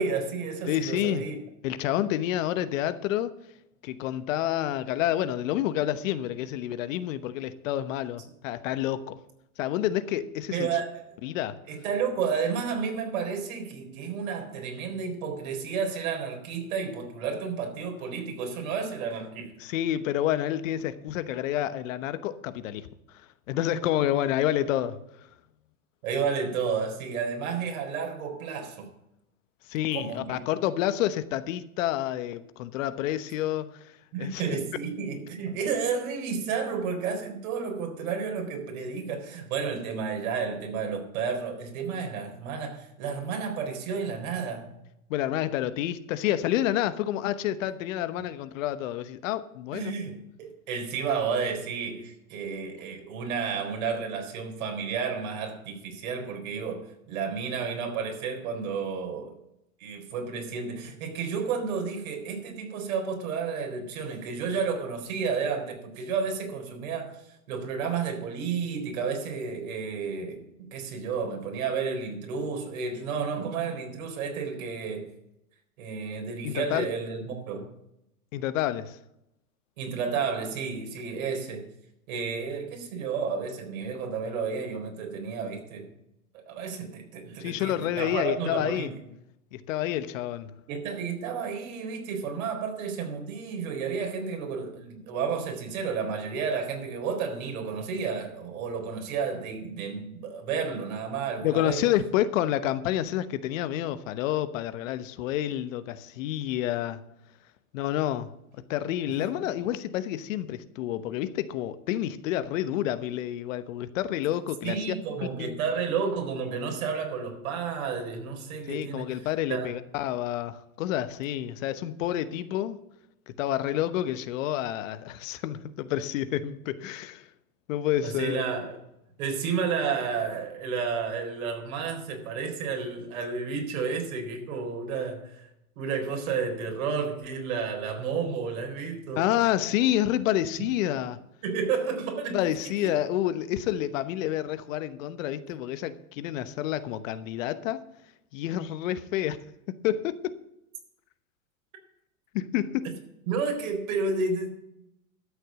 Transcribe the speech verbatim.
Sí, así, eso Sí, sí lo sí, sabía. el chabón tenía obra de teatro que contaba, que hablaba, bueno, de lo mismo que habla siempre, que es el liberalismo y por qué el Estado es malo. Ah, está loco. O sea, vos entendés que ese es el Pero sueño ah, de vida. está loco. Además, a mí me parece que, que es una tremenda hipocresía ser anarquista y postularte a un partido político. Eso no es ser anarquista. Sí, pero bueno, él tiene esa excusa que agrega el anarcocapitalismo. Entonces, como que bueno, ahí vale todo. Ahí vale todo, así. Además, es a largo plazo. Sí, Como a que. corto plazo es estatista, eh, controla precios. es- Sí, es re bizarro porque hacen todo lo contrario a lo que predican. Bueno, el tema de ya, el tema de los perros, el tema de la hermana. La hermana apareció de la nada. Bueno, la hermana es tarotista. Sí, salió de la nada. Fue como, ah, che, está- tenía la hermana que controlaba todo. Y vos decís, ah, bueno. Encima vos decís eh, eh, una, una relación familiar más artificial, porque digo, la mina vino a aparecer cuando eh, fue presidente. Es que yo cuando dije, este tipo se va a postular a las elecciones, que yo ya lo conocía de antes, porque yo a veces consumía los programas de política, a veces, eh, qué sé yo, me ponía a ver el intruso, eh, no, no, ¿cómo era el intruso? Este el que eh, dirigía el, Intratable- el, el Muro. Intratables. Intratable, sí, sí, ese. Eh, qué sé yo, a veces mi viejo también lo veía y yo me entretenía, ¿viste? A veces te, te Sí, yo lo entretiene, estás reveía y hablando de estaba la política. ahí. Y estaba ahí el chabón. Y, esta- y estaba ahí, ¿viste? Y formaba parte de ese mundillo y había gente que lo conocía, vamos a ser sinceros, la mayoría de la gente que vota ni lo conocía o, o lo conocía de, de verlo nada más Lo alguna conoció vez. después con la campaña esas que tenía medio falopa, de regalar el sueldo que hacía. No, no, es terrible. La hermana igual se parece que siempre estuvo, porque viste como, tiene una historia re dura, Milei, igual, como que está re loco, que le hacía Sí, como que bullying. está re loco, como que no se habla con los padres, no sé qué Sí, como tiene. que el padre le La- pegaba, cosas así. O sea, es un pobre tipo que estaba re loco que llegó a, a ser nuestro presidente. No puede Así ser. la, encima la, la, la hermana se parece al, al bicho ese, que es como una, una cosa de terror, que es la, la Momo, ¿la has visto? Ah, sí, es re parecida. Parecida. Parecida. Uh, eso le, para mí le ve re jugar en contra, ¿viste? Porque ella quieren hacerla como candidata y es re fea. No, es que, pero de- de-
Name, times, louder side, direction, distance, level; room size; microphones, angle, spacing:
voice 1, 0.0-1.4 10.5-11.0 11.7-19.5 26.0-28.9 29.9-30.4 34.1-44.7 49.7-59.3 59.8-67.2 67.5-75.1 75.8-77.7 79.8-81.7 82.1-85.9 86.5-88.9 90.7-101.8 109.1-109.3 114.6-119.2 119.5-119.7 128.0-128.8 129.2-135.5 135.8-139.3 141.4-142.5 142.8-142.9 153.3-154.5, right 5 dB, 65° right, 4.1 m, -31 dB
voice 2, 0.7-1.3 1.6-3.3 3.8-9.2 9.6-10.7 11.2-11.6 19.6-22.9 23.1-25.0 29.7-33.9 34.2-34.4 45.1-50.0 76.4-76.8 78.3-79.0 87.4-88.9 89.5-90.5 101.4-107.0 107.7-108.3 108.7-114.9 115.4-115.5 118.6-122.8 123.4-127.3 127.7-128.4 139.2-141.2 142.3-147.8 148.3-149.4 149.7-150.3 152.3-152.9, left 12 dB, 60° left, 1.1 m, -29 dB
12.5 x 6.7 x 7.6 m
hypercardioid pair, 115°, 44 cm